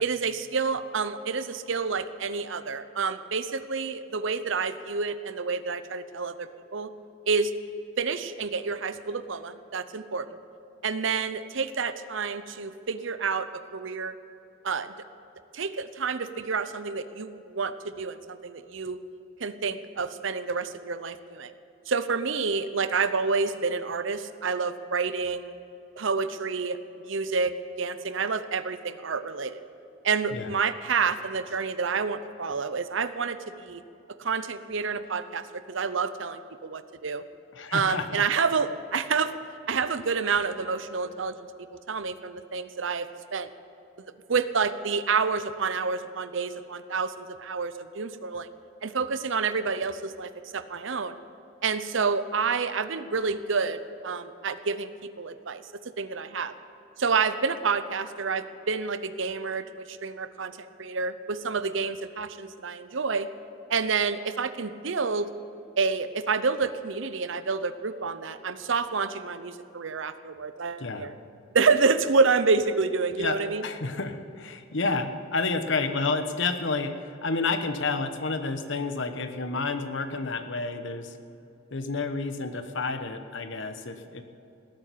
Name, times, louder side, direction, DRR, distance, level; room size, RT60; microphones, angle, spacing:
voice 1, 0.0-6.9 7.3-7.5 8.0-10.4 10.8-13.5 13.7-14.2 14.6-14.9 15.5-19.0 19.4-21.5 21.9-25.5 26.0-27.5 27.8-29.6 30.0-33.8 34.2-37.2 37.7-39.4 39.7-41.5 41.9-43.5 44.0-48.5 48.8-51.2 51.6-54.9 55.2-55.6 56.0-56.5 57.0-63.3 63.7-65.3 65.8-71.1 71.5-73.6, right 5 dB, 60° right, 12 dB, 0.7 m, -28 dB
voice 2, 37.5-38.3 70.8-71.1 73.2-81.2 81.7-84.2, left 3 dB, 60° left, 8 dB, 1.1 m, -30 dB
18.5 x 8.7 x 8.4 m, 2.9 s
head